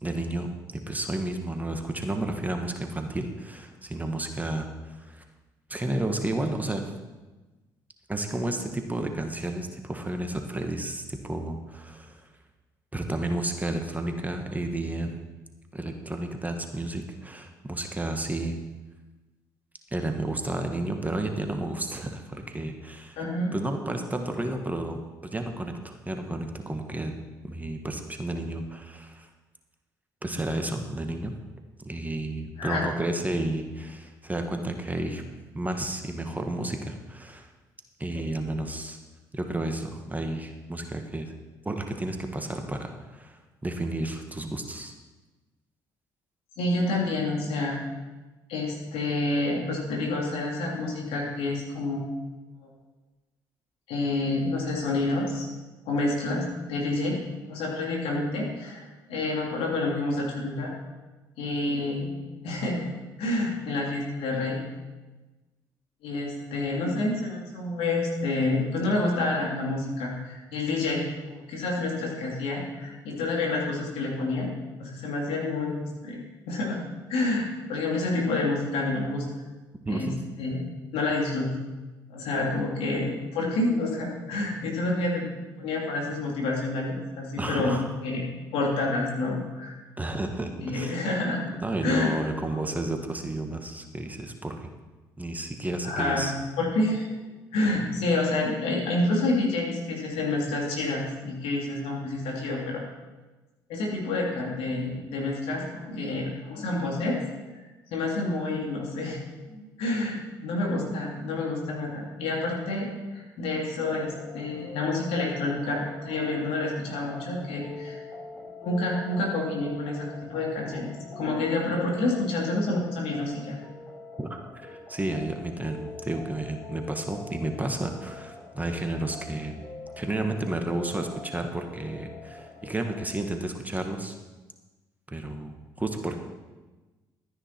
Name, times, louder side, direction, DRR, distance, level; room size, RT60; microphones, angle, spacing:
voice 1, 0.0-5.2 5.7-6.9 8.1-12.2 12.9-15.2 15.7-18.6 19.9-23.2 23.5-27.1 27.4-29.3 30.2-31.3 31.8-35.2 35.5-37.5 38.0-39.0 39.3-41.3 41.6-44.9 79.8-80.2 87.4-87.9 90.0-91.0 91.6-94.7 95.2-96.3 124.2-129.6 130.0-134.2 135.1-136.2, right 1 dB, 15° right, 4 dB, 1.5 m, -32 dB
voice 2, 23.2-23.5 32.6-32.9 46.6-47.8 48.5-52.1 52.6-52.7 53.9-55.5 55.9-57.2 57.5-60.7 61.4-62.9 63.2-64.6 66.0-74.5 74.8-76.8 77.1-79.2 79.9-80.1 80.4-81.5 82.1-88.2 88.5-89.8 90.6-91.5 91.8-92.1 92.4-92.6 95.8-96.3 96.6-97.1 97.5-102.8 103.7-107.2 107.9-109.2 109.5-112.9 113.1-118.0 118.4-123.5, left 2 dB, 70° left, -1 dB, 2.9 m, -28 dB
sound 1, 113.8-133.1, left 3 dB, 25° left, 4.3 m, -44 dB
12.5 x 9.8 x 4.5 m, 1.2 s
hypercardioid pair, 50°, 10 cm